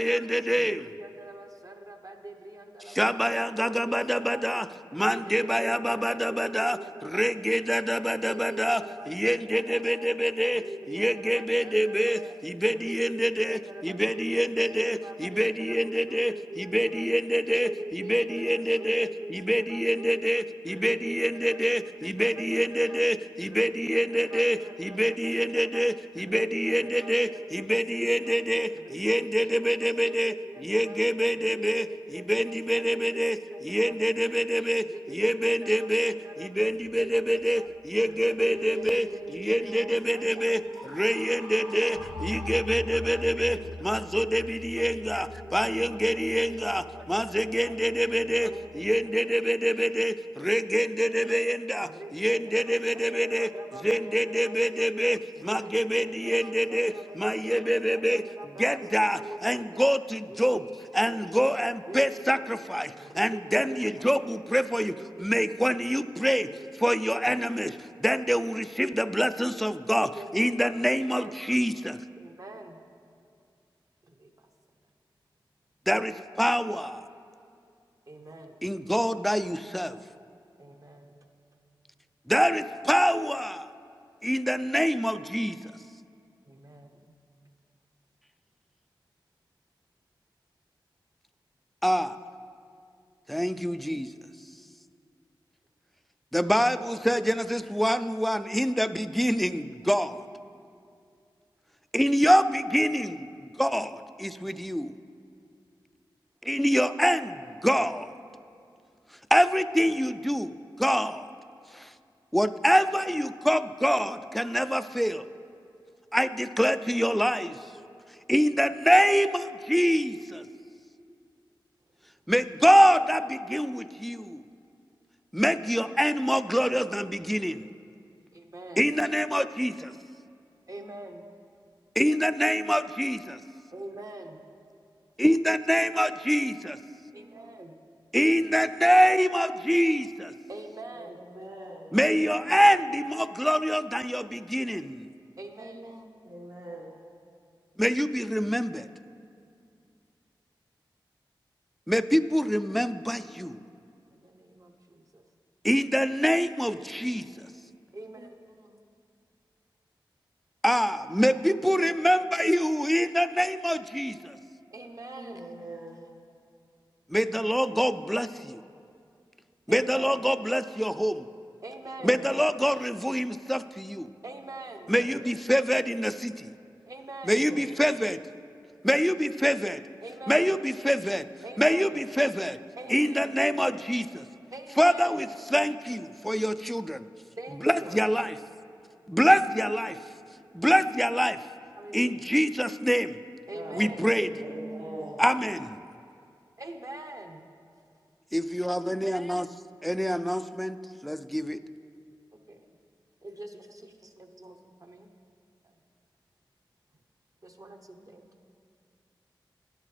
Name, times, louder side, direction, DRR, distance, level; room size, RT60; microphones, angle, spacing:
voice 1, 0.0-0.8 2.9-4.7 4.9-6.8 7.0-8.8 9.1-30.3 30.6-31.9 32.1-33.4 33.6-34.9 35.1-39.1 39.3-53.5 53.8-58.2 58.6-60.6 60.9-64.9 65.2-66.5 66.8-72.0 75.9-77.1 78.6-80.0 82.3-83.7 84.2-85.7 91.8-92.2 93.3-94.1 96.3-100.2 101.9-104.9 106.4-108.1 109.3-110.5 110.8-111.3 111.7-111.9 112.3-115.2 116.1-117.6 118.3-120.4 122.3-124.4 125.3-127.7 128.8-129.9 132.0-133.4 135.2-136.8 138.1-140.3 141.9-145.1 147.8-148.9 151.9-153.6 155.6-157.3 160.6-164.4 167.1-168.6 169.7-171.3 172.0-174.1 174.9-176.5 177.3-178.3 178.8-179.8 180.3-181.3 181.6-182.6 182.9-184.3 184.8-187.0 187.6-188.3 189.1-190.0 190.5-191.4 191.9-193.2 193.7-194.3 195.2-195.8 198.3-199.5 199.8-200.8 201.0-201.6, equal, ahead, 12 dB, 0.3 m, -25 dB
voice 2, 0.5-4.7 4.9-7.2 8.1-10.1 10.5-12.3 12.7-17.1 17.5-20.3 20.7-23.0 23.4-25.8 26.2-28.4 28.7-31.0 31.3-34.0 34.8-37.7 38.0-47.7 48.2-49.3 50.3-51.4 51.8-55.0 55.4-59.9 60.2-61.2 61.9-62.7 63.0-63.9 64.2-64.3 64.8-65.5 66.4-66.7 67.1-67.2 70.0-71.3 72.2-72.8 74.0-74.5 78.1-78.6 80.6-81.2 86.5-87.1 121.8-122.2 128.3-128.9 130.7-131.3 133.7-134.4 137.1-137.7 140.5-141.2 145.4-146.1 154.1-155.2 157.9-158.8 164.7-165.7 169.7-170.2 171.6-172.2 174.2-174.9 176.8-177.5 180.0-180.6 181.4-182.0 182.7-183.4 184.5-185.1 185.6-185.7 187.4-188.0 191.7-192.3 193.5-194.1 194.4-195.2 196.6-197.4 202.5-202.7 203.2-204.5 204.8-205.1 205.6-205.8 207.4-208.3, right 1 dB, 40° right, 4 dB, 0.9 m, -43 dB
sound 1, 36.7-39.4 40.4-40.5 41.9-49.1, left 3 dB, 70° left, 0.7 m, -43 dB
Screaming, 40.6-43.3, right 1 dB, 85° right, 1.3 m, -44 dB
voice 3, 140.9-141.9 146.2-146.9 165.3-166.0 172.0-172.4 174.8-175.2 177.4-177.6 193.5-195.2, right 1 dB, 60° right, -4 dB, 1.2 m, -41 dB
11.5 x 11.0 x 3.3 m, 2.4 s
wide cardioid pair, 55°, 9 cm